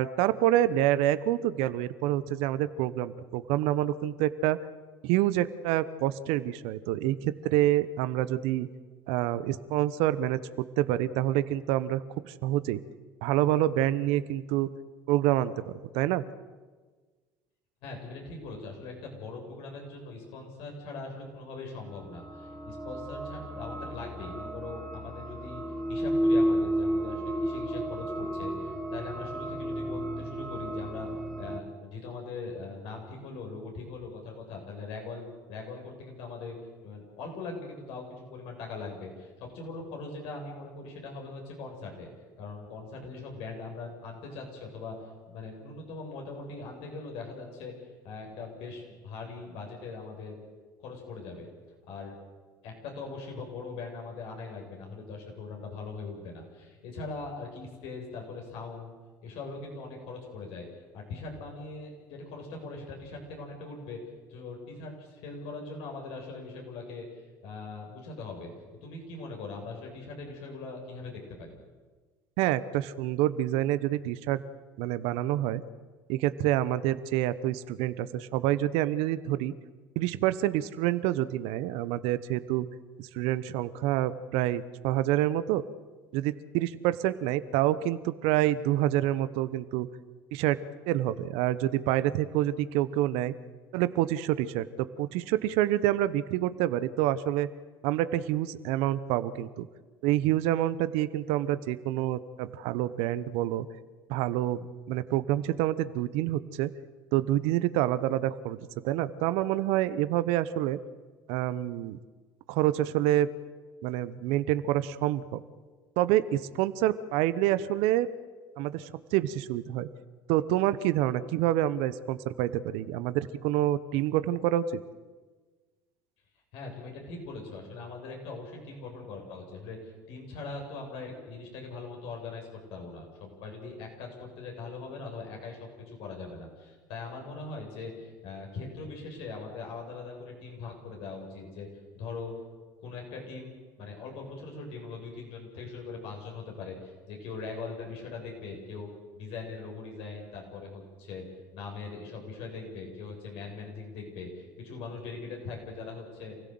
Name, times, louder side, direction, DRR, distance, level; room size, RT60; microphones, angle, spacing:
voice 1, 0.0-4.6 5.0-8.7 9.1-10.4 10.8-12.8 13.2-14.7 15.1-16.2 72.4-74.4 74.8-75.6 76.1-79.5 79.9-82.7 83.0-85.6 86.1-89.9 90.3-90.6 90.9-93.3 93.7-97.5 97.8-99.7 100.0-103.7 104.1-106.7 107.1-108.6 108.8-110.8 111.3-112.0 112.5-113.3 113.8-115.4 116.0-118.1 118.6-119.9 120.3-124.6, right 13 dB, 70° right, 15 dB, 1.0 m, -27 dB
voice 2, 17.8-25.6 25.9-31.1 31.4-36.6 36.8-42.1 42.4-50.4 50.8-51.5 51.9-52.2 52.6-58.9 59.2-60.7 60.9-64.0 64.3-68.5 68.8-71.5 126.5-135.6 135.9-141.7 141.9-142.3 142.8-148.9 149.1-151.2 151.5-156.3, left 3 dB, 70° left, 1 dB, 7.2 m, -41 dB
sound 1, 22.1-31.6, equal, 5° left, 2.7 m, -32 dB
28.0 x 16.5 x 7.9 m, 1.4 s
hypercardioid pair, 65°, 10 cm